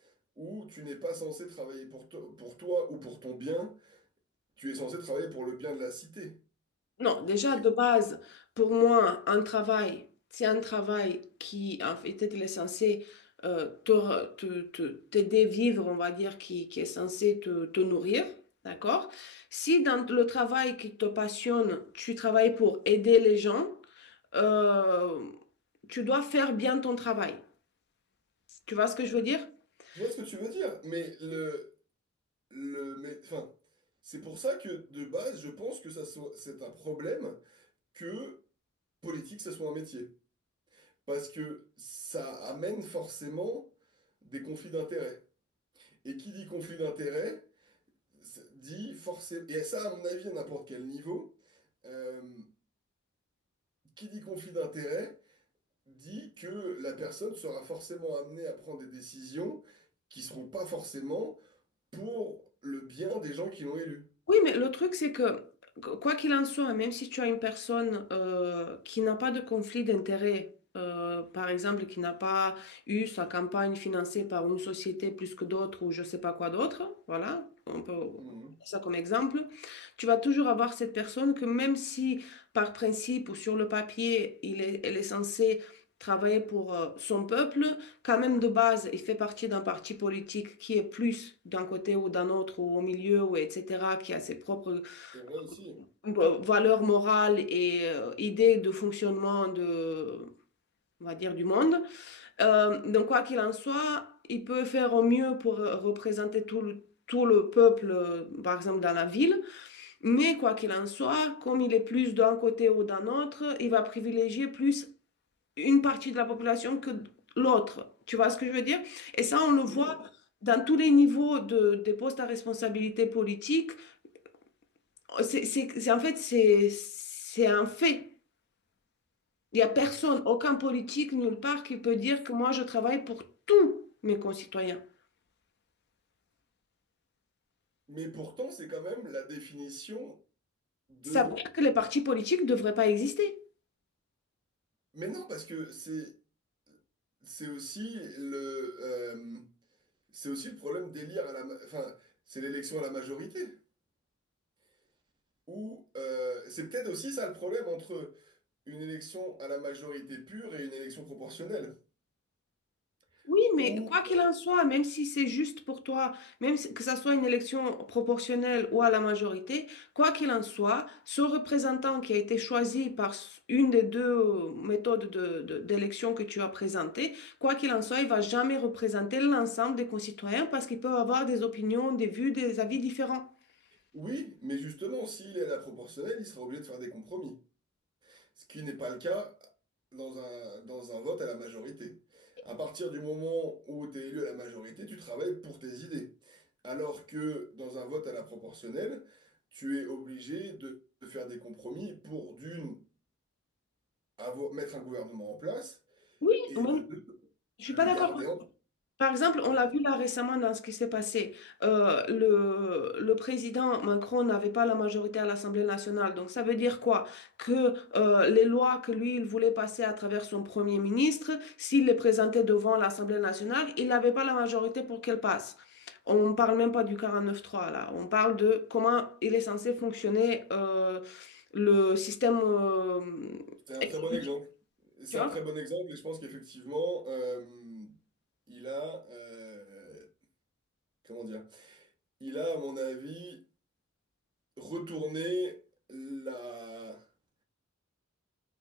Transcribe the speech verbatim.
où tu n'es pas censé travailler pour, to- pour toi ou pour ton bien, tu es censé travailler pour le bien de la cité. Non, déjà de base, pour moi, un travail, c'est un travail qui, en fait, il est censé euh, te, te- te- t'aider à vivre, on va dire, qui, qui est censé te, te nourrir, d'accord? Si dans le travail qui te passionne, tu travailles pour aider les gens, euh, tu dois faire bien ton travail. Tu vois ce que je veux dire? Je vois ce que tu veux dire, mais le, le, mais, enfin, c'est pour ça que de base, je pense que ça soit, c'est un problème que politique, ça soit un métier. Parce que ça amène forcément des conflits d'intérêts. Et qui dit conflit d'intérêts, c'est- dit forcément, et ça à mon avis à n'importe quel niveau, euh, qui dit conflit d'intérêts, dit que la personne sera forcément amenée à prendre des décisions qui seront pas forcément pour le bien des gens qui l'ont élu. Oui, mais le truc, c'est que, quoi qu'il en soit, même si tu as une personne euh, qui n'a pas de conflit d'intérêt, euh, par exemple, qui n'a pas eu sa campagne financée par une société plus que d'autres ou je sais pas quoi d'autre, voilà, on peut prendre Mhm. ça comme exemple, tu vas toujours avoir cette personne que même si par principe ou sur le papier, il est, elle est censée travailler pour euh, son peuple, quand même de base, il fait partie d'un parti politique qui est plus d'un côté ou d'un autre ou au milieu, ou et cetera, qui a ses propres C'est vrai aussi. euh, valeurs morales et euh, idées de fonctionnement de, on va dire, du monde. Euh, donc, quoi qu'il en soit, il peut faire au mieux pour euh, représenter tout le, tout le peuple, euh, par exemple, dans la ville. Mais quoi qu'il en soit, comme il est plus d'un côté ou d'un autre, il va privilégier plus une partie de la population que l'autre. Tu vois ce que je veux dire? Et ça, on le voit Oui. dans tous les niveaux de, des postes à responsabilité politique. C'est, c'est, c'est- en fait, c'est, c'est un fait. Il n'y a personne, aucun politique, nulle part, qui peut dire que moi, je travaille pour tous mes concitoyens. Mais pourtant, c'est quand même la définition Ça veut de... dire que les partis politiques ne devraient pas exister. Mais non, parce que c'est c'est aussi le euh, c'est aussi le problème d'élire à la ma- enfin c'est l'élection à la majorité. Ou euh, c'est peut-être aussi ça le problème entre une élection à la majorité pure et une élection proportionnelle. Oui, mais quoi Ou qu'il en soit, même si c'est juste pour toi, même si- que ça soit une élection proportionnelle ou à la majorité, quoi qu'il en soit, ce représentant qui a été choisi par s- une des deux méthodes de- de- d'élection que tu as présentées, quoi qu'il en soit, il va jamais représenter l'ensemble des concitoyens parce qu'ils peuvent avoir des opinions, des vues, des avis différents. oui, mais justement, s'il est à la proportionnelle, il sera obligé de faire des compromis. Ce qui n'est pas le cas dans un, dans un vote à la majorité. À partir du moment où tu es élu à la majorité, tu travailles pour tes idées. Alors que dans un vote à la proportionnelle, tu es obligé de, de faire des compromis pour, d'une, avo- mettre un gouvernement en place Oui, et de oui, deux, je suis pas le d'accord. garder en... Par exemple, on l'a vu là récemment dans ce qui s'est passé. Euh, le, le président Macron n'avait pas la majorité à l'Assemblée nationale. Donc ça veut dire quoi? Que euh, les lois que lui, il voulait passer à travers son premier ministre, s'il les présentait devant l'Assemblée nationale, il n'avait pas la majorité pour qu'elles passent. On ne parle même pas du quarante-neuf trois là. On parle de comment il est censé fonctionner euh, le système euh, C'est un très bon économique. exemple. Tu C'est un très vois? bon exemple et je pense qu'effectivement, euh, il a... euh, comment dire? Il a, à mon avis, retourné la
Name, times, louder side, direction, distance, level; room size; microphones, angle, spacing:
voice 1, 0.4-4.0 4.6-6.3 7.4-7.6 29.9-31.7 32.5-33.5 34.0-37.7 37.9-38.4 39.0-40.1 40.7-43.6 44.2-45.2 45.8-47.4 48.2-51.3 51.8-52.5 54.0-55.1 55.9-59.8 60.1-61.3 61.9-64.0 78.2-78.6 95.1-95.8 119.7-120.0 137.9-140.2 140.9-141.3 144.9-146.1 146.7-146.8 147.2-149.5 150.1-153.5 155.5-158.3 158.7-161.7 163.6-164.1 183.9-187.4 188.0-189.3 189.9-200.8 201.0-202.8 204.2-205.8 206.5-207.0 207.7-208.4 233.7-234.5 235.0-237.9 238.5-240.1 241.0-241.9 242.2-243.4 244.6-245.6 245.9-247.0, right 1 dB, 25° right, 0.6 m, -38 dB
voice 2, 7.0-10.0 10.4-13.1 13.4-18.3 18.6-23.7 24.3-25.3 25.9-27.4 28.7-29.5 64.3-65.4 65.8-70.5 70.7-78.2 78.7-85.7 86.0-95.2 96.0-100.3 101.0-106.8 107.1-114.9 115.6-117.1 117.4-120.1 120.4-123.9 125.1-128.0 129.5-134.8 141.1-143.4 163.3-183.3 206.2-206.8 207.6-208.2 209.0-225.5 225.9-233.4 235.1-235.3, left 5 dB, 55° left, 0.4 m, -28 dB
4.5 x 2.1 x 2.5 m
head